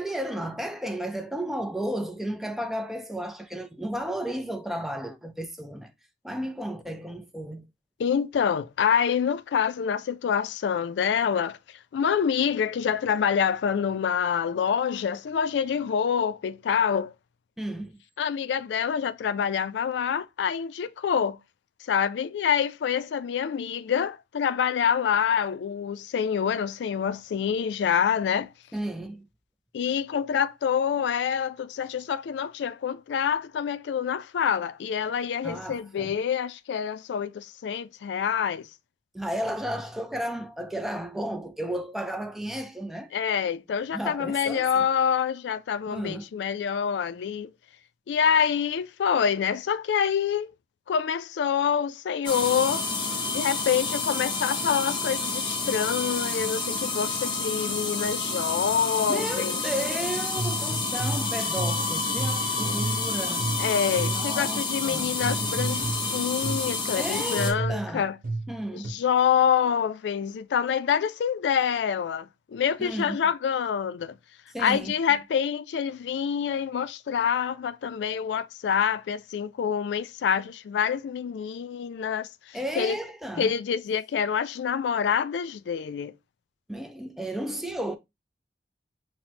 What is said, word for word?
dinheiro, não, até tem, mas é tão maldoso que não quer pagar a pessoa, acha que não, não valoriza o trabalho da pessoa, né? Mas me conta aí como foi. Então, aí no caso, na situação dela, uma amiga que já trabalhava numa loja, assim, lojinha de roupa e tal, Hum, a amiga dela já trabalhava lá, aí indicou, sabe? E aí foi essa minha amiga trabalhar lá, o senhor, era um senhor assim já, né? sim. E contratou ela, tudo certinho, só que não tinha contrato, também aquilo na fala. E ela ia Ah, receber, acho que era só oitocentos reais. aí ela já achou que era, que era bom, porque o outro pagava quinhentos, né? É, então já Já estava pensou assim. melhor, já estava um ambiente Hum, melhor ali. E aí foi, né? Só que aí começou o senhor, de repente, a começar a falar umas coisas estranhas, assim, que gosta de meninas Meu jovens. Deus do céu, pedófilo, criatura. É, você gosta de Nossa. meninas branquinhas, que ela é bem Eita. branca, Hum, jovens e tal, na idade assim dela, meio que já hum, jogando. Aí de sim. repente ele vinha e mostrava também o WhatsApp, assim, com mensagens de várias meninas, que ele, Eita. que ele dizia que eram as namoradas dele. Me- Era um senhor.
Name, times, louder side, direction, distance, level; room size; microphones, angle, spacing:
voice 1, 0.0-5.9 6.2-7.7 17.6-18.0 28.7-29.3 35.4-36.2 39.1-43.1 43.9-44.9 45.9-46.3 59.1-63.5 64.0-65.2 66.9-68.1 68.5-69.0 72.8-73.2 74.5-74.9 82.5-83.5 86.7-88.0, right 1 dB, ahead, 0.3 m, -33 dB
voice 2, 8.0-11.6 11.9-17.1 18.2-21.4 21.9-28.5 29.7-38.7 43.1-47.5 48.1-50.5 50.9-52.9 53.3-59.6 63.6-68.2 68.7-74.2 74.6-83.0 83.4-86.1, left 7 dB, 85° left, 0.3 m, -26 dB
sound 1, 52.2-67.5, left 3 dB, 25° left, 0.7 m, -29 dB
sound 2, 60.4-64.4 65.2-66.8 67.4-68.9, right 2 dB, 50° right, 0.8 m, -32 dB
5.8 x 2.1 x 2.7 m
head